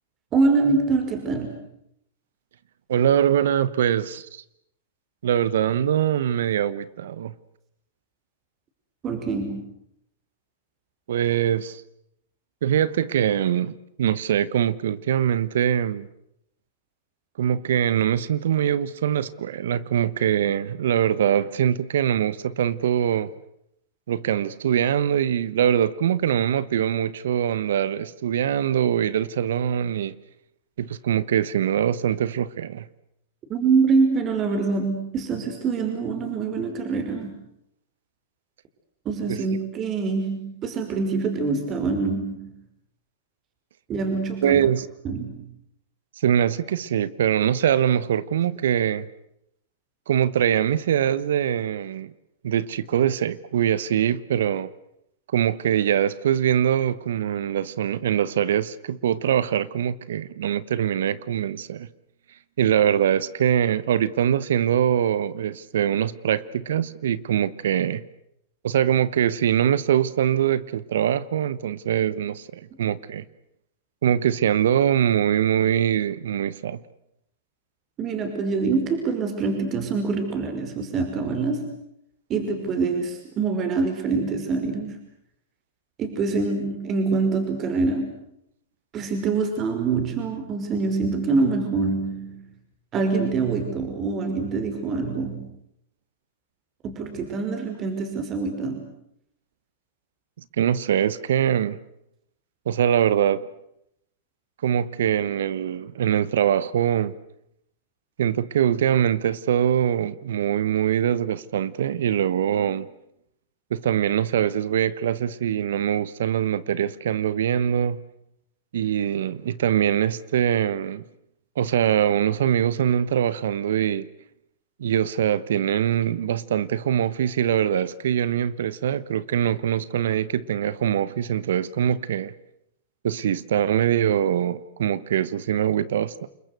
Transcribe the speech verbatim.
Hola Víctor, ¿qué tal? Hola Bárbara, pues la verdad ando medio agüitado. ¿Por qué? Pues fíjate que, no sé, como que últimamente, como que no me siento muy a gusto en la escuela, como que la verdad siento que no me gusta tanto lo que ando estudiando y la verdad como que no me motiva mucho andar estudiando o ir al salón y, y pues como que sí me da bastante flojera. Hombre, pero la verdad, estás estudiando una muy buena carrera. O sea, Pues, siento que, pues al principio te gustaba, ¿no? Ya mucho campo. pues se me hace que sí, pero no sé, a lo mejor como que, como traía mis ideas de, de chico de secu y así, pero como que ya después viendo como en las, zon- en las áreas que puedo trabajar, como que no me terminé de convencer. Y la verdad es que ahorita ando haciendo este, unas prácticas y como que, o sea, como que si no me está gustando de que el trabajo, entonces no sé, como que, como que si ando muy, muy, muy sad. Mira, pues yo digo que pues las prácticas son curriculares, o sea, acábalas y te puedes mover a diferentes áreas. Y pues en, en cuanto a tu carrera, pues si te gustaba mucho, o sea, yo siento que a lo mejor alguien te agüitó o alguien te dijo algo. ¿O por qué tan de repente estás agüitado? Es que no sé, es que, o sea, la verdad, como que en el, en el trabajo siento que últimamente ha estado muy, muy desgastante y luego, pues también, no sé, a veces voy a clases y no me gustan las materias que ando viendo y, y también este, o sea, unos amigos andan trabajando y, y, o sea, tienen bastante home office y la verdad es que yo en mi empresa creo que no conozco a nadie que tenga home office, entonces como que, pues sí, está medio, como que eso sí me agüita bastante.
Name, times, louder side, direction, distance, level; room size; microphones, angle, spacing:
voice 1, 0.3-1.6 9.0-9.7 33.5-37.5 39.1-42.5 43.9-44.7 45.0-45.5 72.7-72.8 78.0-81.8 82.3-85.0 86.0-88.1 88.9-92.5 92.9-95.5 96.8-98.9, right 4 dB, 30° right, 5.3 m, -25 dB
voice 2, 2.9-4.4 5.2-7.3 11.1-11.8 12.6-16.1 17.4-23.3 24.1-30.1 30.8-32.9 39.3-39.4 44.4-44.9 46.2-49.1 50.1-52.1 52.4-54.7 55.3-61.9 62.6-68.0 68.6-73.2 74.0-76.8 100.5-101.8 102.7-103.5 104.6-107.1 108.2-112.9 113.7-118.0 118.7-121.0 121.6-124.1 124.8-132.3 133.0-136.3, right 9 dB, 70° right, 1.2 m, -23 dB
29.5 x 21.5 x 8.2 m
hypercardioid pair, 110°, 0 cm